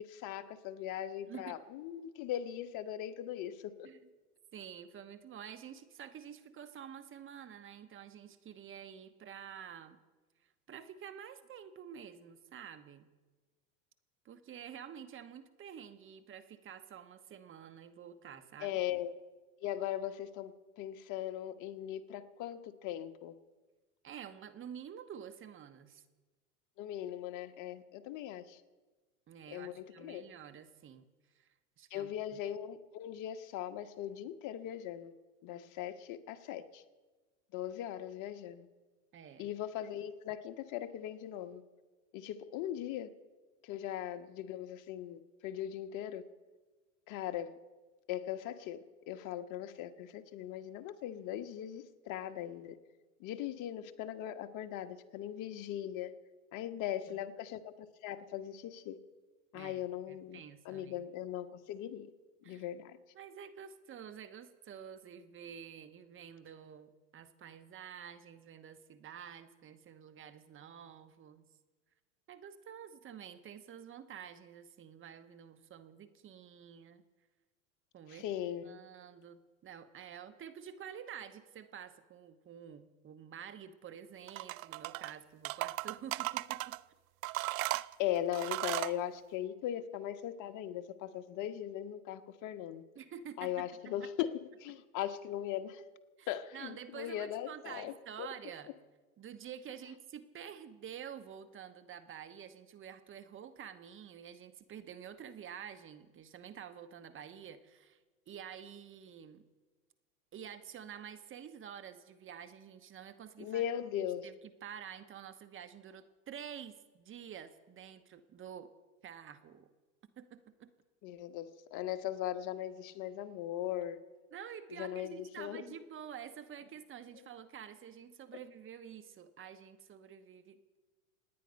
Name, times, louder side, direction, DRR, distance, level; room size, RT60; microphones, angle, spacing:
voice 1, 0.0-3.7 18.6-19.1 19.6-23.3 26.8-28.6 29.5-30.2 31.9-35.1 35.4-36.8 37.5-38.7 39.4-41.6 42.1-43.1 43.6-46.2 47.1-47.6 48.1-48.8 49.1-52.8 53.2-56.1 56.5-59.0 59.5-62.1 62.4-63.0 78.1-78.8 88.0-92.8 93.4-95.8 96.3-98.3 113.4-114.3 121.0-124.0 124.7-125.6, left 11 dB, 45° left, 9 dB, 1.2 m, -39 dB
voice 2, 4.5-10.0 10.7-13.1 14.2-18.8 24.0-26.0 29.3-31.1 31.3-31.5 31.8-32.4 39.1-39.5 57.1-57.2 59.5-61.1 62.4-62.6 63.1-71.5 72.3-77.0 77.9-78.2 78.6-86.8 87.7-87.8 92.9-93.9 96.2-98.7 99.2-108.0 108.3-109.4 110.3-113.6 114.0-114.3 114.6-118.7 119.0-119.7 120.2-120.7 124.3-130.8, right 8 dB, 30° right, 10 dB, 1.2 m, -49 dB
sound 1, 84.3-85.1 85.4-86.8 87.2-89.0, right 18 dB, 75° right, 0.5 m, -36 dB
27.0 x 9.6 x 5.3 m, 1.3 s
hypercardioid pair, 100°, 41 cm